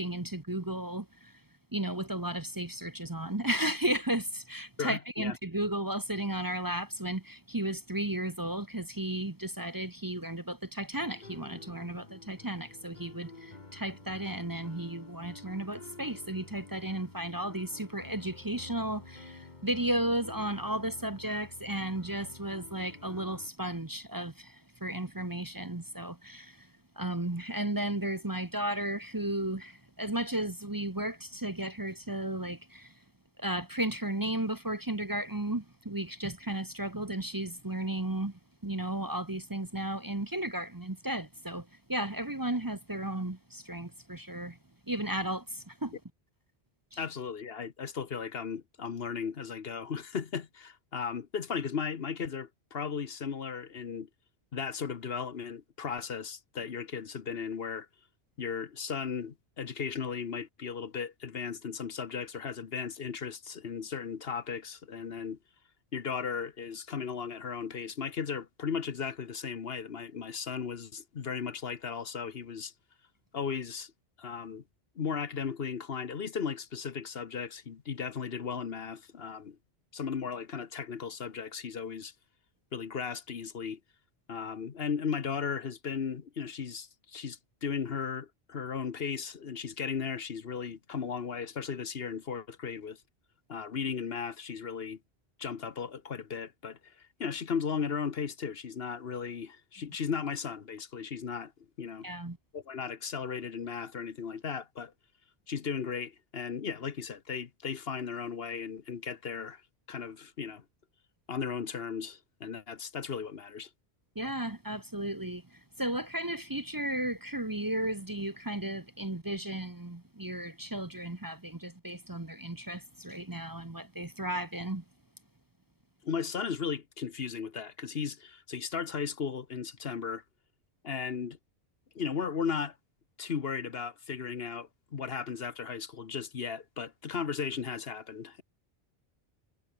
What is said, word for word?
into Google, you know, with a lot of safe searches on. He was sure, typing yeah. into Google while sitting on our laps when he was three years old because he decided he learned about the Titanic. He wanted to learn about the Titanic, so he would type that in, and he wanted to learn about space, so he typed that in and find all these super educational videos on all the subjects, and just was like a little sponge of for information. So, um, and then there's my daughter who, as much as we worked to get her to like uh, print her name before kindergarten, we just kind of struggled, and she's learning, you know, all these things now in kindergarten instead. So yeah, everyone has their own strengths for sure, even adults. Absolutely. I, I still feel like I'm I'm learning as I go. um, it's funny because my, my kids are probably similar in that sort of development process that your kids have been in, where your son educationally might be a little bit advanced in some subjects or has advanced interests in certain topics, and then your daughter is coming along at her own pace. My kids are pretty much exactly the same way. That my, my son was very much like that also. He was always um, more academically inclined, at least in like specific subjects. He, he definitely did well in math. Um, some of the more like kind of technical subjects, he's always really grasped easily. Um, and, and my daughter has been, you know, she's she's doing her her own pace, and she's getting there. She's really come a long way, especially this year in fourth grade with uh, reading and math. She's really jumped up a, quite a bit, but you know, she comes along at her own pace too. She's not really, she, she's not my son, basically. She's not, you know, yeah. not accelerated in math or anything like that, but she's doing great. And yeah, like you said, they, they find their own way and, and get there kind of, you know, on their own terms. And that's, that's really what matters. Yeah, absolutely. So what kind of future careers do you kind of envision your children having, just based on their interests right now and what they thrive in? Well, my son is really confusing with that because he's, so he starts high school in September, and, you know, we're, we're not too worried about figuring out what happens after high school just yet, but the conversation has happened.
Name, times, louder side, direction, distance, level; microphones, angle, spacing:
voice 1, 0.0-1.3 1.7-26.7 27.0-32.9 33.4-38.3 38.6-44.6 44.9-45.9 102.0-102.4 114.1-115.4 115.8-124.8, right 1 dB, 20° right, 1.1 m, -34 dB
voice 2, 4.8-5.4 47.0-54.1 54.5-57.9 58.4-65.4 65.9-72.7 73.3-73.9 74.2-74.6 75.0-79.6 79.9-82.1 82.7-83.8 84.3-93.0 93.5-95.0 95.4-101.5 101.8-102.1 102.5-104.9 105.5-109.6 109.9-110.6 111.3-113.7 126.0-130.2 130.8-131.4 131.9-132.8 133.2-138.4, left 6 dB, 65° left, 1.3 m, -36 dB
sound 1, 10.9-23.5, left 3 dB, 45° left, 2.2 m, -50 dB
omnidirectional pair, 1.1 m